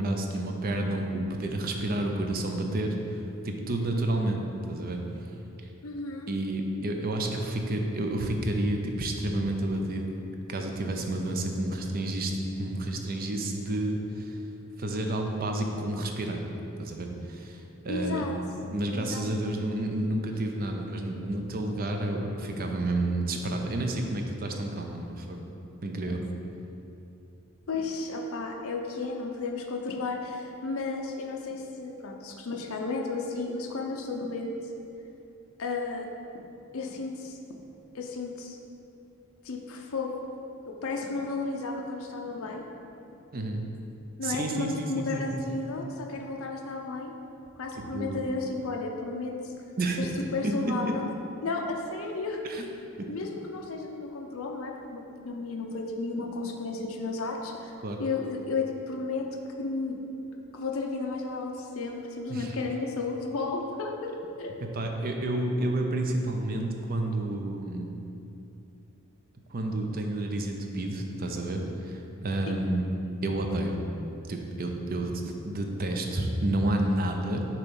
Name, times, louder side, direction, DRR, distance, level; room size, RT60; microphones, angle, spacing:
voice 1, 0.0-5.3 6.3-10.1 10.5-14.4 14.8-16.4 16.8-18.3 18.6-25.4 25.8-26.2 43.3-43.7 44.2-45.6 47.8-48.2 49.8-50.0 50.4-50.5 50.9-51.0 52.4-52.7 53.0-53.1 57.8-58.0 62.3-62.6 64.6-68.0 69.5-72.8 73.2-73.8 74.3-77.5, right 1 dB, 40° right, 3 dB, 0.6 m, -30 dB
voice 2, 5.8-6.3 17.9-18.3 18.9-19.2 27.7-34.5 35.6-36.0 36.7-37.4 37.9-38.6 39.4-40.1 40.7-42.6 44.2-47.1 47.6-49.5 50.0-50.1 50.3-51.0 51.4-52.4 53.1-57.7 58.0-59.3 59.6-60.0 60.3-64.1 64.4-64.7 72.5-72.6, left 3 dB, 65° left, 1 dB, 0.6 m, -33 dB
6.8 x 3.1 x 5.3 m, 2.8 s
head